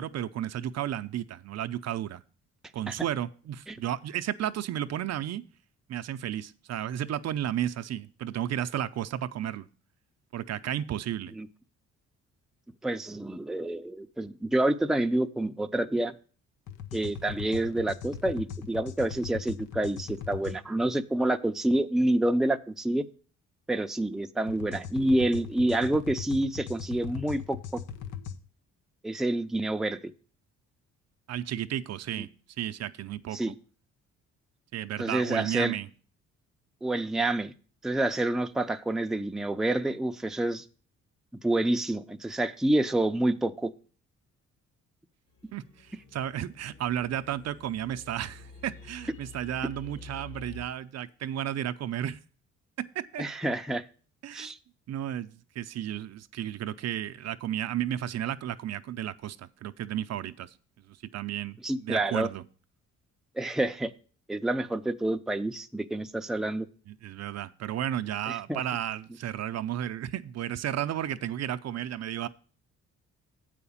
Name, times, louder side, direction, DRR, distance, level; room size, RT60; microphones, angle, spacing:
voice 1, 0.0-2.2 2.7-5.4 5.9-9.6 10.3-11.3 31.3-32.3 32.6-33.4 34.7-35.9 45.5-52.2 52.9-53.2 54.2-54.5 54.9-60.5 60.9-62.4 66.9-72.3, right 11 dB, 60° right, 11 dB, 0.6 m, -33 dB
voice 2, 12.8-16.1 16.9-23.0 23.7-27.6 29.0-30.1 33.3-33.5 35.0-35.7 36.8-37.5 37.8-40.6 41.4-43.7 53.2-53.8 54.3-54.6 61.6-62.3 63.4-63.9 64.3-66.7 68.5-68.6, right 1 dB, ahead, 6 dB, 0.5 m, -28 dB
sound 1, 16.7-20.6 24.5-28.4, left 8 dB, 80° left, 0.9 m, -39 dB
sound 2, 45.4-50.7, left 3 dB, 50° left, 1.6 m, -49 dB
7.7 x 4.9 x 7.0 m, 0.39 s
cardioid pair, 90°, 30 cm